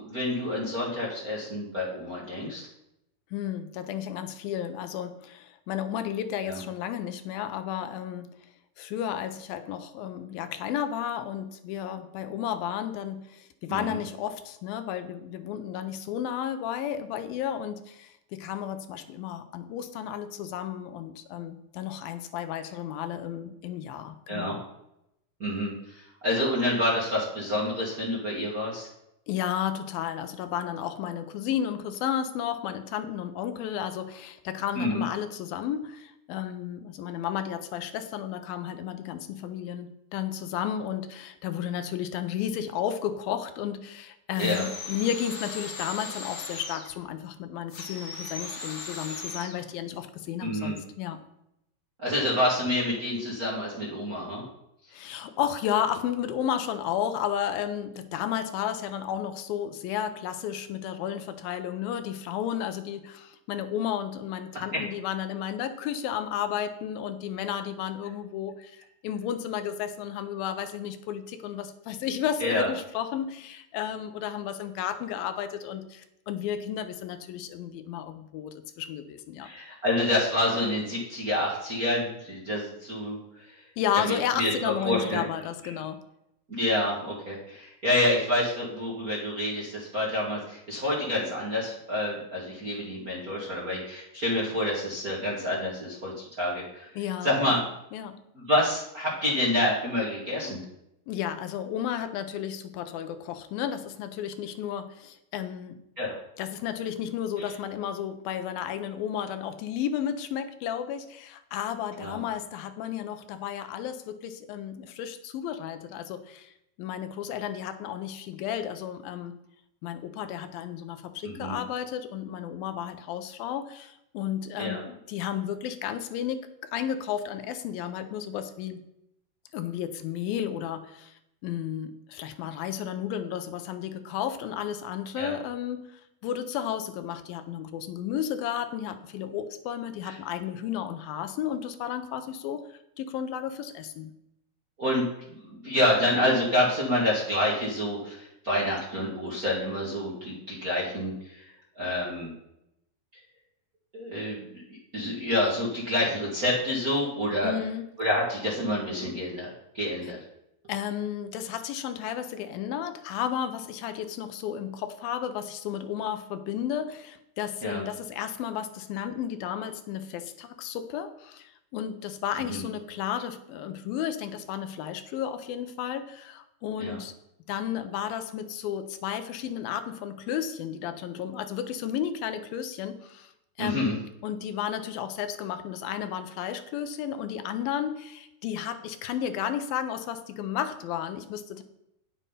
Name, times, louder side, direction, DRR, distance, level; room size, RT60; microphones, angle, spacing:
voice 1, 0.0-2.7 6.4-6.6 13.7-14.0 24.3-24.6 25.4-28.9 34.7-35.0 44.4-44.6 50.4-50.7 52.0-54.4 72.4-72.7 79.4-83.5 83.9-85.2 85.6-85.8 86.5-96.9 97.2-97.6 98.3-100.6 106.0-106.2 107.4-107.5 112.0-112.2 121.2-121.6 124.6-124.8 135.2-135.3 140.0-140.1 144.8-152.3 153.9-154.6 154.9-157.5 158.0-160.2 167.6-167.8 172.5-172.6 176.8-177.0 183.6-183.9, left 1 dB, 40° right, -4 dB, 1.3 m, -28 dB
voice 2, 3.3-8.3 8.8-24.7 29.3-51.2 54.9-79.5 83.8-86.0 97.0-97.5 97.9-98.2 101.1-105.8 106.4-116.5 116.8-119.3 119.8-128.8 129.5-144.1 157.4-157.8 160.7-177.1 177.5-183.3 183.6-191.6, left 10 dB, 80° left, 9 dB, 2.4 m, -33 dB
sound 1, 44.3-46.9 47.7-49.6, left 4 dB, 45° left, 1.7 m, -38 dB
9.6 x 7.3 x 5.6 m, 0.82 s
omnidirectional pair, 4.3 m